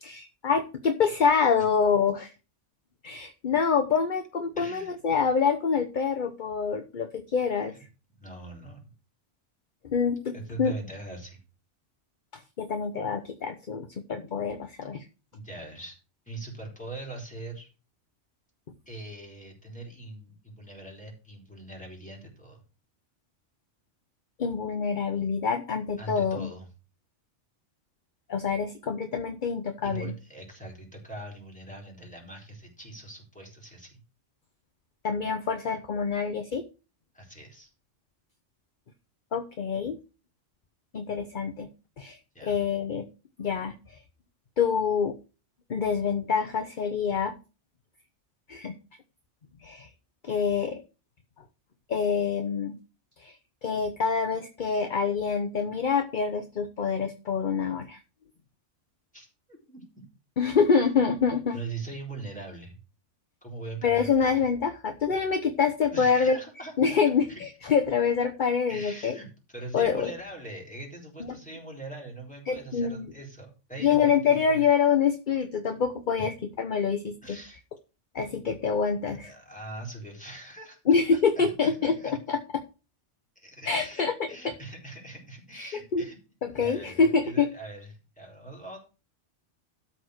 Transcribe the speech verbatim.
Ay, qué pesado. No, ponme, con- ponme, no sé, a hablar con el perro por lo que quieras. No, no. Mm, t- Este mm, también te va a dar, sí. Ya también te va a quitar su superpoder, vas a ver. Ya a ver. Mi superpoder va a ser eh, tener in- invulnerable- invulnerabilidad ante todo. Invulnerabilidad ante Ante todo. todo. O sea, eres completamente Invul- intocable. Exacto, intocable, invulnerable ante la magia, hechizos, supuestos y así. También fuerza descomunal y así. Así es. Ok, interesante. Ya. Eh, ya, tu desventaja sería que, em, que cada vez que alguien te mira, pierdes tus poderes por una hora. Pero si soy invulnerable, ¿cómo voy a Pero perder es mis una poderes? desventaja. Tú también me quitaste el poder de, de, de atravesar paredes, ¿ok? Pero O- soy o- invulnerable. En este supuesto no, soy invulnerable. No me eh, puedes hacer mm, eso. Nadie y me en el puede quitar mis anterior yo poderes. era un espíritu, tampoco podías quitarme, lo hiciste. Así que te aguantas. Ah, su qué feo. ¿Ok? Ya, a ver, a ver, a ver, ya, vamos, vamos.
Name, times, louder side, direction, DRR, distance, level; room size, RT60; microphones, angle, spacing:
voice 1, 0.0-2.3 3.0-7.7 9.8-10.7 12.3-15.0 24.4-26.5 28.3-30.1 35.0-36.6 39.3-40.0 40.9-41.7 42.0-43.0 43.4-44.0 44.6-45.1 45.7-47.3 48.5-48.8 49.6-49.9 50.2-50.8 51.9-52.8 53.2-53.4 53.6-58.0 60.4-61.6 63.8-66.4 66.8-69.2 69.7-70.1 71.2-71.4 72.5-73.1 73.8-77.2 78.1-79.3 80.9-82.4 83.6-84.3 85.5-86.1 86.4-87.5, left 6 dB, 45° left, 8 dB, 0.9 m, -26 dB
voice 2, 4.6-5.0 7.7-7.8 8.2-8.9 10.3-11.4 15.3-16.0 16.3-17.7 18.9-22.6 26.0-26.7 29.8-34.0 37.1-37.7 42.3-42.6 59.1-59.8 61.5-62.8 63.4-64.3 65.9-67.0 67.3-67.4 68.7-69.3 69.5-74.6 77.2-77.6 79.2-80.8 81.1-82.2 83.4-86.2 86.5-88.8, right 2 dB, 5° left, -1 dB, 3.8 m, -41 dB
12.5 x 4.3 x 6.3 m, 0.32 s
omnidirectional pair, 1.2 m